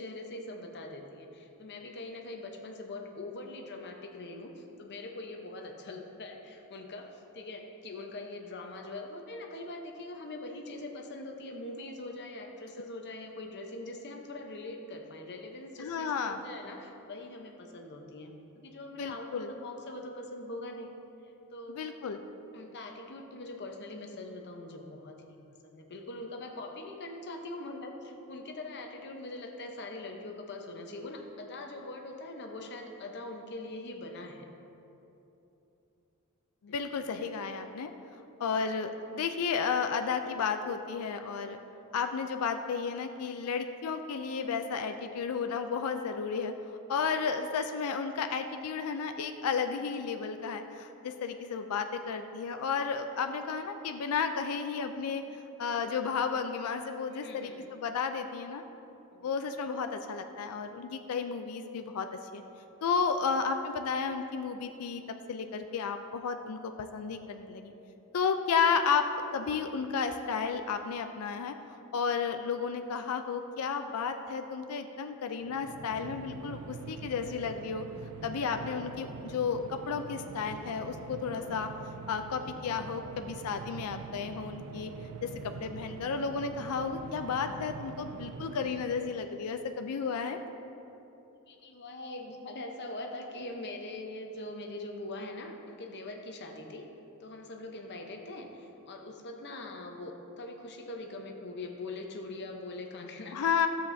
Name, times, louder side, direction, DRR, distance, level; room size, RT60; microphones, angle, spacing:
voice 1, 0.0-20.9 21.5-21.8 22.5-34.4 36.7-37.2 57.1-57.7 59.1-59.4 91.5-96.9 97.2-103.4, left 2 dB, 50° left, 3 dB, 0.8 m, -42 dB
voice 2, 15.8-16.4 19.0-19.5 21.7-22.2 36.6-37.9 38.4-41.6 41.9-46.5 46.9-55.2 55.6-58.6 59.2-62.1 62.3-62.4 62.8-65.0 65.3-67.7 68.1-69.1 69.3-71.6 71.9-77.9 78.2-84.9 85.2-90.4 103.3-103.7, left 6 dB, 75° left, 7 dB, 0.4 m, -32 dB
sound 1, 75.4-89.3, right 5 dB, 85° right, 0.4 m, -45 dB
12.5 x 7.6 x 2.7 m, 2.9 s
head